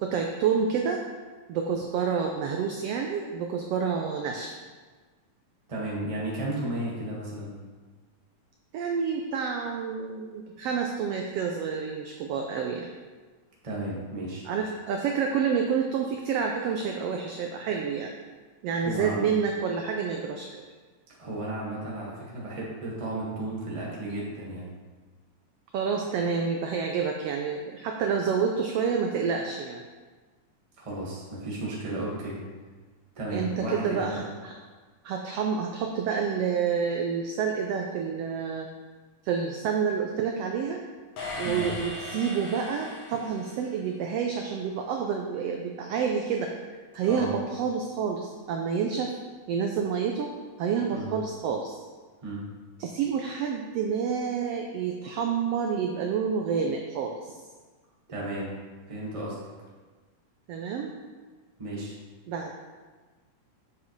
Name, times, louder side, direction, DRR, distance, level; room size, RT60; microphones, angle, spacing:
voice 1, 0.0-1.0 1.5-4.5 8.7-12.9 14.5-18.1 18.6-20.6 25.7-29.8 33.3-34.5 35.0-38.7 39.2-40.8 41.4-46.6 46.9-49.1 49.5-50.3 50.6-51.8 52.8-57.4 60.5-60.9 62.3-62.5, right 6 dB, 85° right, 2 dB, 1.4 m, -28 dB
voice 2, 5.7-7.6 13.6-14.4 18.7-19.2 21.2-24.7 30.8-32.4 33.1-34.2 41.4-41.6 47.0-47.3 50.9-51.1 52.2-52.4 58.1-58.5 58.9-59.4 61.6-61.9, right 1 dB, 20° right, -5 dB, 0.9 m, -34 dB
sound 1, 41.2-44.0, left 2 dB, 70° left, 2.6 m, -38 dB
8.0 x 7.2 x 3.2 m, 1.4 s
omnidirectional pair, 3.5 m